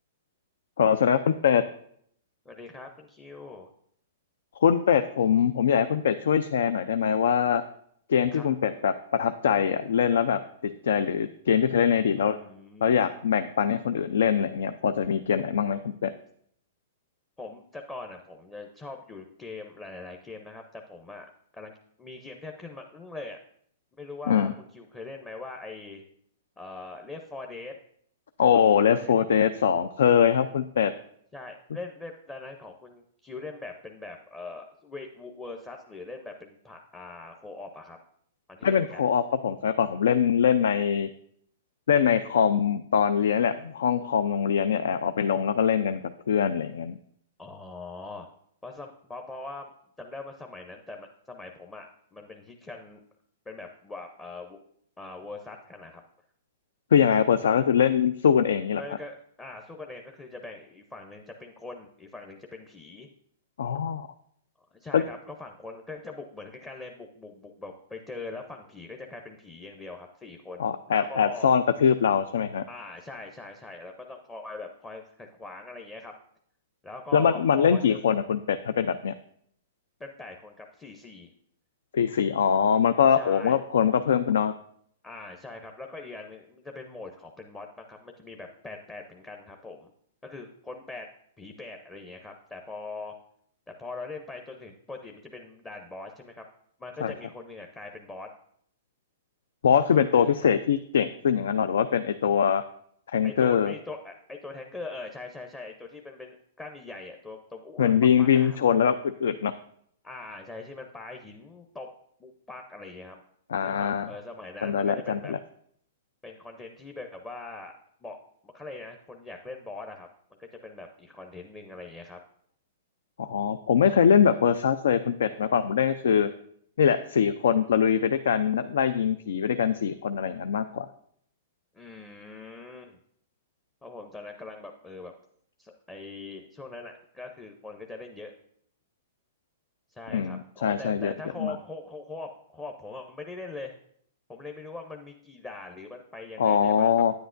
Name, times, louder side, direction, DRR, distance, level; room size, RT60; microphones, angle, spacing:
voice 1, 0.8-1.6 4.6-7.6 8.1-12.4 12.8-16.1 24.3-24.5 28.4-30.9 38.6-41.1 41.9-47.0 56.9-58.8 63.6-64.1 64.9-65.0 70.6-72.6 77.1-79.1 81.9-84.5 97.0-97.1 99.6-102.6 103.1-103.7 107.8-109.5 113.5-114.1 114.6-115.4 123.2-126.3 126.8-130.9 140.1-141.1 141.4-141.6 146.4-147.1, left 7 dB, 80° left, 11 dB, 0.3 m, -23 dB
voice 2, 2.5-3.7 8.3-8.5 12.2-13.2 17.4-21.3 21.5-23.4 24.0-26.0 26.6-27.8 28.5-29.1 31.3-38.0 38.5-39.0 47.4-48.3 48.6-49.7 50.0-53.0 53.5-54.6 55.0-56.0 57.6-57.7 58.7-63.1 64.7-71.6 72.7-76.1 76.8-78.0 80.0-81.3 83.1-83.6 85.0-89.9 90.2-91.1 91.4-93.1 93.7-96.4 96.8-98.3 99.9-100.5 103.2-108.6 110.0-111.9 112.2-113.2 113.6-115.3 116.2-117.7 118.0-118.2 118.4-120.1 120.4-122.2 131.7-133.0 133.8-135.1 135.6-138.3 139.9-143.7 144.3-146.9, left 3 dB, 15° left, 2 dB, 0.6 m, -42 dB
9.1 x 8.0 x 2.5 m, 0.67 s
hypercardioid pair, 135°, 0 cm